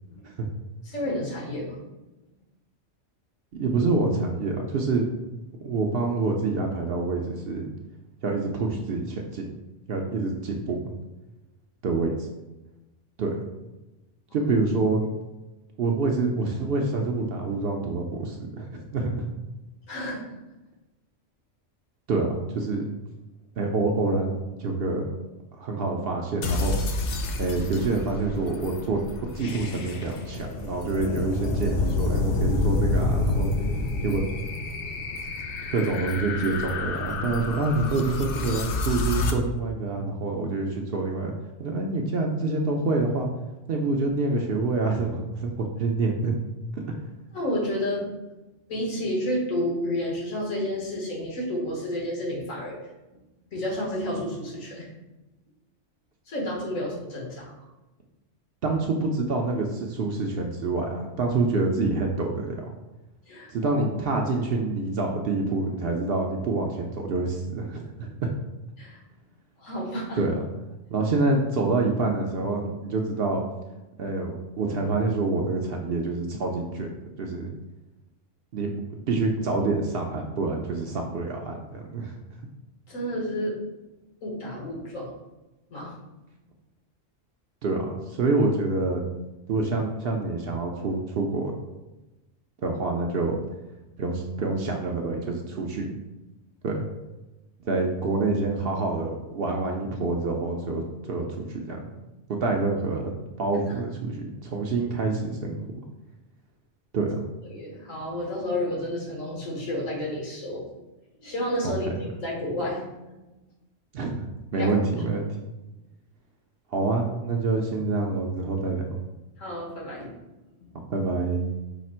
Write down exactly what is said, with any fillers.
是因为你的产业吗？也不是我产业啊，就是我帮我自己安排到位置是要一直 push 自己前进，要一直进步的位置。对，就比如说我我也是我是我也是算是误打误撞读到博士的。对啊，就是哎偶偶然有个很好的发现，然后哎有些人发现说我我做我技术层面比较强，然后就会有一些建议说哎我可以去做这个啊，然后结果各种东西就接走了啊。大家说啊你可以做这个，不如去做另外一个啊，然后我就去做另外一个。我说哎你既然这些都会的话，那你不如就念个学位啊什么，我去念的。那我觉得，比起去读语言学校这件事情，你去读博士这件事情反而比较像是跳出舒适圈。所以你当初没有什么挣扎吗？当初不知道那个是舒适圈之外啊，当初觉得自己 handle 得了，直到你踏进去泥沼的第一步，你才知道你不往前走就会死。好吧，对啊，然后现在走到一半的时候，你就知道，呃，我才发现说我这个产业就是超级卷的，就是你必须早点上岸，不然就是上不了岸这样。真的是误打误撞吗？对啊，所以我觉得，如果像像你想要出出国的话，那就不用不用想任何东西，就是出去。对，在国内先好好的玩完一波之后就，就出去这样，不带任何包袱的出去，重新开始生活。对啊好，我到时候如果真的成功出去，我再跟你说。希望那时候你已经不，OK，在国外。没问题，没问题。好啊，那就先这样了，之后再聊。好，拜拜。好，拜拜。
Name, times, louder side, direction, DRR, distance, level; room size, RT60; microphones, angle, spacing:
voice 1, 0.8-1.8 19.9-20.2 47.3-48.1 48.7-52.7 53.5-54.9 56.3-57.4 63.3-63.8 68.8-69.0 69.6-70.3 82.9-83.6 84.2-85.1 85.7-85.9 107.4-110.6 111.2-111.9 112.2-112.8 114.5-114.7 119.4-120.1 120.6-120.7, left 1 dB, 85° left, -2 dB, 1.6 m, -30 dB
voice 2, 3.5-5.1 5.6-7.7 8.2-9.4 9.9-10.8 11.8-12.3 13.2-13.4 14.3-15.1 15.8-19.3 22.1-22.9 23.6-25.0 25.6-26.7 27.4-33.5 34.0-34.2 35.7-41.3 41.6-43.3 43.7-46.3 46.7-46.8 58.6-62.7 63.5-68.3 70.2-70.4 70.9-73.4 74.0-76.9 77.2-77.5 78.5-78.7 79.1-82.1 87.6-89.1 89.5-91.5 92.6-93.4 94.0-96.0 96.6-96.8 97.6-101.9 102.4-105.8 106.9-107.2 111.6-111.7 112.0-112.1 113.9-115.4 116.7-119.0 120.9-121.5, right 3 dB, 60° right, 1 dB, 0.7 m, -27 dB
sound 1, 26.4-39.3, left 2 dB, 60° left, 0.6 m, -28 dB
4.9 x 2.5 x 4.2 m, 1.0 s
omnidirectional pair, 1.3 m